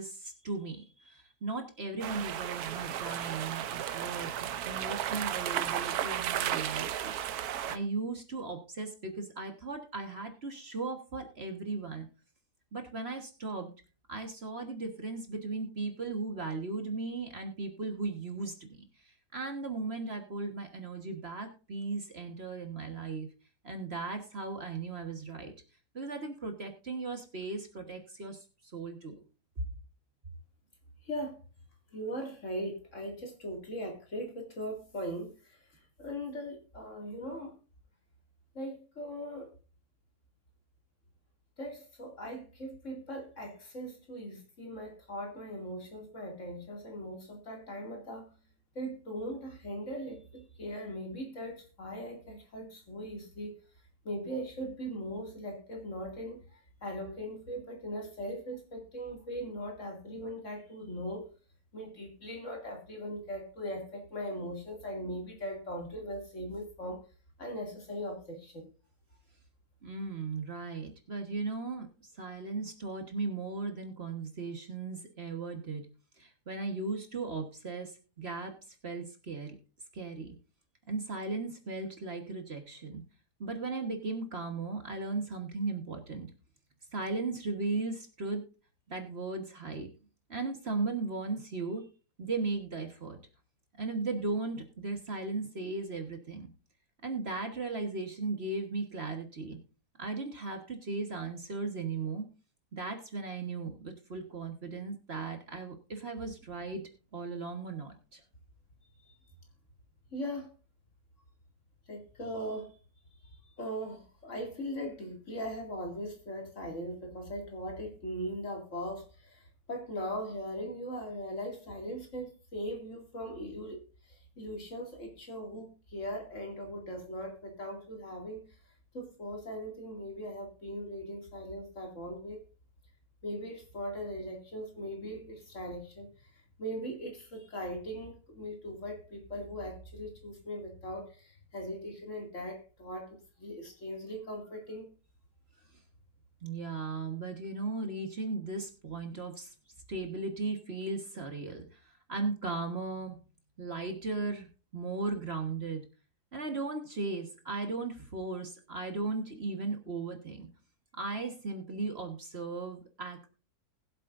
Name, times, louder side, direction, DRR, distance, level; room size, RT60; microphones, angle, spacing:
voice 1, 0.0-12.1 12.7-13.7 14.1-23.3 23.6-25.5 25.9-28.4 28.7-29.1 69.8-75.9 76.2-78.5 78.8-79.6 79.9-80.3 80.9-83.0 83.4-86.3 86.9-88.4 88.9-89.9 90.3-91.9 92.2-93.2 93.8-96.5 97.0-99.6 100.0-102.3 102.7-106.8 107.1-108.2 146.4-149.5 149.9-151.8 152.1-153.2 153.6-154.5 154.7-155.8 156.3-160.5 161.0-163.3, right 3 dB, 40° right, 5 dB, 1.6 m, -37 dB
sound 1, 2.0-7.8, right 10 dB, 75° right, 1.2 m, -34 dB
voice 2, 31.0-31.4 31.9-37.6 38.5-39.5 41.6-48.3 48.7-53.6 54.0-61.3 61.7-67.0 67.4-68.7 110.1-110.5 111.9-112.8 113.2-128.4 128.9-132.4 133.2-144.9, equal, 50° left, 2 dB, 2.8 m, -40 dB
20.5 x 7.6 x 2.6 m, 0.34 s
omnidirectional pair, 1.7 m